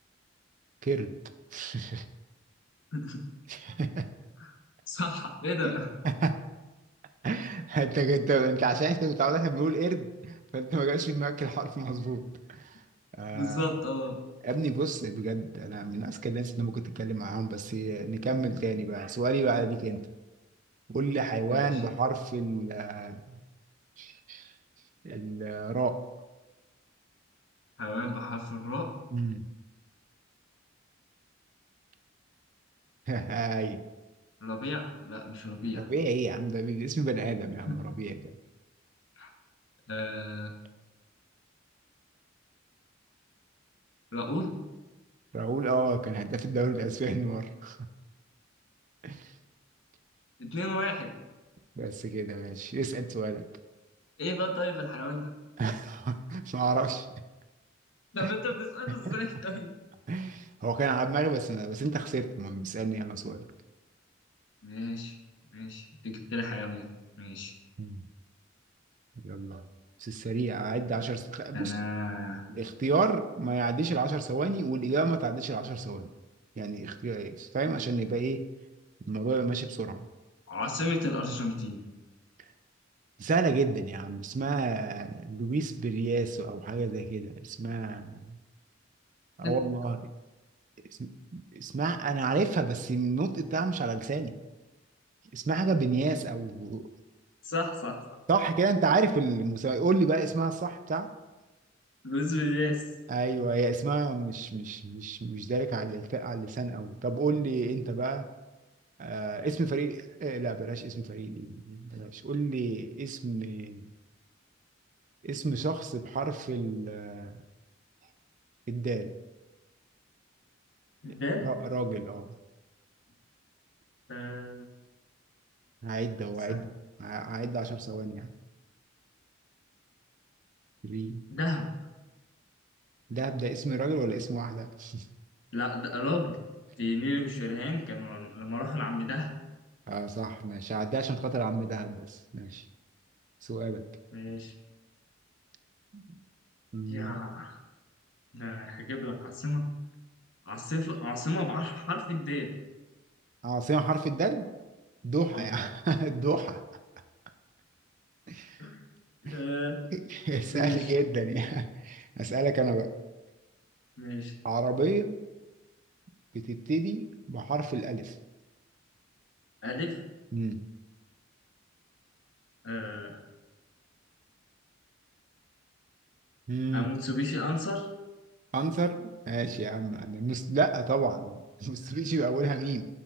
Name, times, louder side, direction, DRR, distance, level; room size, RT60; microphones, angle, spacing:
voice 1, 1.5-2.0 3.5-4.0 5.6-5.7 6.0-6.4 7.2-12.2 12.5-12.8 13.2-13.6 14.4-20.1 20.9-23.4 24.0-24.5 25.0-26.0 29.1-29.4 33.1-33.8 35.8-38.3 45.3-47.8 49.0-49.3 51.8-53.4 55.6-57.1 58.2-58.3 59.0-59.2 60.1-63.4 67.8-68.0 69.2-69.7 70.0-71.7 72.5-76.1 76.6-78.4 79.1-80.0 83.2-88.3 89.4-90.0 91.0-94.3 95.3-96.8 98.3-101.1 103.1-108.3 109.0-113.9 115.2-117.4 118.7-119.1 121.4-122.3 125.8-126.7 127.0-128.3 130.8-131.2 133.1-135.0 139.9-142.6 143.4-143.8 145.9-146.2 146.7-147.2 153.4-154.5 155.0-156.6 158.3-158.6 159.3-159.4 159.9-162.9 164.4-165.2 166.3-168.1 170.3-170.6 176.5-176.9 178.5-182.9, right 3 dB, 40° right, 10 dB, 0.4 m, -30 dB
voice 2, 4.9-5.9 13.3-14.2 21.5-21.8 27.8-28.9 34.4-35.8 37.7-37.8 39.2-39.3 39.9-40.5 44.1-44.5 50.4-51.1 54.2-55.3 58.1-59.7 64.6-65.1 65.5-66.9 67.2-67.5 71.5-72.4 80.5-81.8 89.4-89.5 97.4-98.2 102.0-102.8 121.0-121.5 124.1-124.7 126.5-126.6 131.3-131.6 135.5-136.4 136.8-139.3 144.1-144.5 146.9-147.6 148.3-149.7 150.5-152.5 155.3-155.5 158.6-158.8 159.2-159.8 160.5-160.9 164.0-164.3 169.6-170.0 172.6-173.2 176.7-177.9, left 1 dB, 70° left, 3 dB, 1.0 m, -33 dB
11.5 x 5.9 x 2.4 m, 1.1 s
head